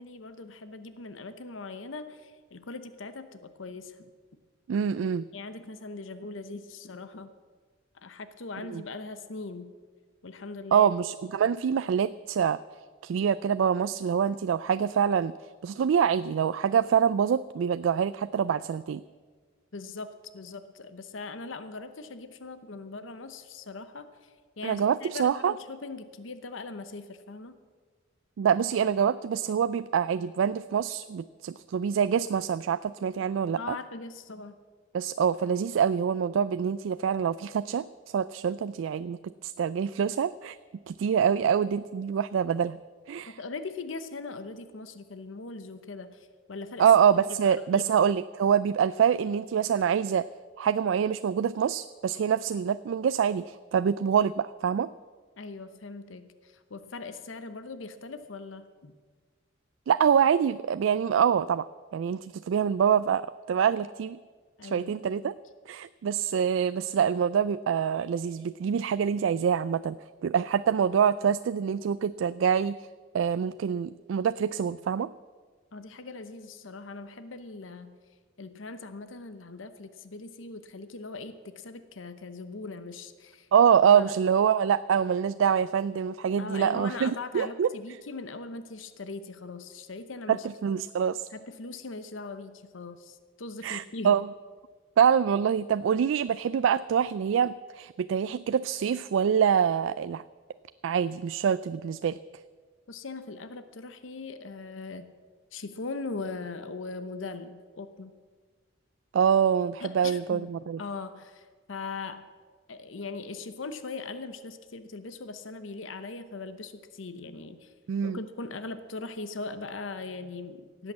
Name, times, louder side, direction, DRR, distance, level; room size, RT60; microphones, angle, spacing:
voice 1, 0.0-4.1 5.3-7.3 7.9-9.7 10.2-10.9 11.4-11.5 19.7-27.6 33.6-34.6 43.2-46.9 47.2-47.9 55.4-58.9 64.6-64.9 65.2-65.3 75.7-78.0 78.4-83.5 83.9-84.2 86.4-90.5 91.3-94.2 102.9-105.1 105.5-108.1 109.8-110.5 110.8-112.3 112.7-117.7 118.0-120.9, left 3 dB, 85° left, 11 dB, 0.8 m, -40 dB
voice 2, 4.7-5.3 8.7-8.8 10.7-12.6 13.0-15.3 15.6-19.0 24.6-25.5 28.4-33.8 34.9-37.9 38.1-40.6 40.9-42.8 43.1-43.4 46.8-50.3 50.6-54.9 59.9-61.7 61.9-64.2 64.6-65.3 65.7-70.0 70.2-72.8 73.1-75.1 83.5-87.7 90.3-91.3 93.6-94.3 95.0-100.2 100.8-102.2 109.1-110.8 117.9-118.2, right 7 dB, 80° right, 15 dB, 0.3 m, -25 dB
17.5 x 8.3 x 7.3 m, 1.5 s
head